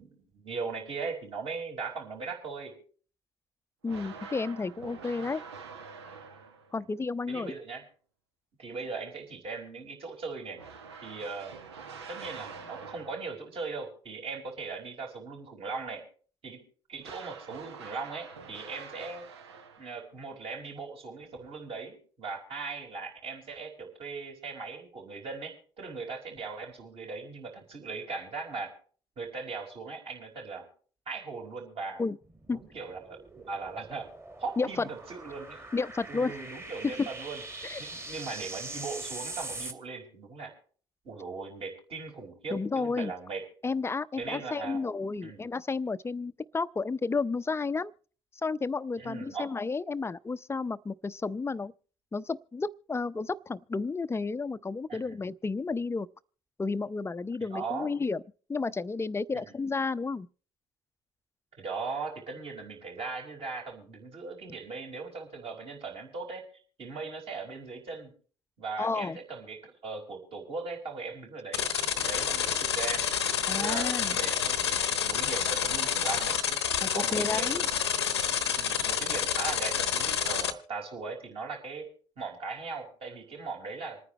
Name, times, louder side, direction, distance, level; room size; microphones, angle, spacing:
voice 1, 0.0-2.8 7.3-7.8 8.6-10.6 11.0-11.6 12.1-16.0 16.4-16.6 16.9-19.3 19.8-28.7 29.2-30.7 31.1-32.0 32.5-34.1 34.4-35.7 36.1-37.4 37.8-40.5 41.0-43.4 44.2-44.9 45.2-45.4 49.0-49.5 54.9-55.2 57.4-57.9 59.5-59.6 61.6-66.4 66.8-68.1 68.6-73.1 73.6-76.4 76.8-77.7 78.3-81.8 82.2-84.0, right 4 dB, 45° right, 5.2 m, -39 dB
voice 2, 3.8-5.4 6.7-7.5 32.0-32.2 32.5-32.6 34.6-34.9 35.7-36.3 36.8-37.1 37.6-37.8 42.5-43.1 43.6-47.9 48.4-51.7 52.1-56.1 56.6-58.2 58.5-60.3 68.8-69.2 73.5-74.2 76.8-77.7, left 4 dB, 20° left, 0.6 m, -32 dB
sound 1, 3.8-6.8 10.6-13.5 17.0-20.1, right 5 dB, 80° right, 1.2 m, -46 dB
sound 2, 32.2-39.7, right 2 dB, 20° right, 2.3 m, -42 dB
sound 3, 71.5-80.5, left 8 dB, 85° left, 0.9 m, -28 dB
27.0 x 9.6 x 3.1 m
figure-of-eight pair, 55°, 14 cm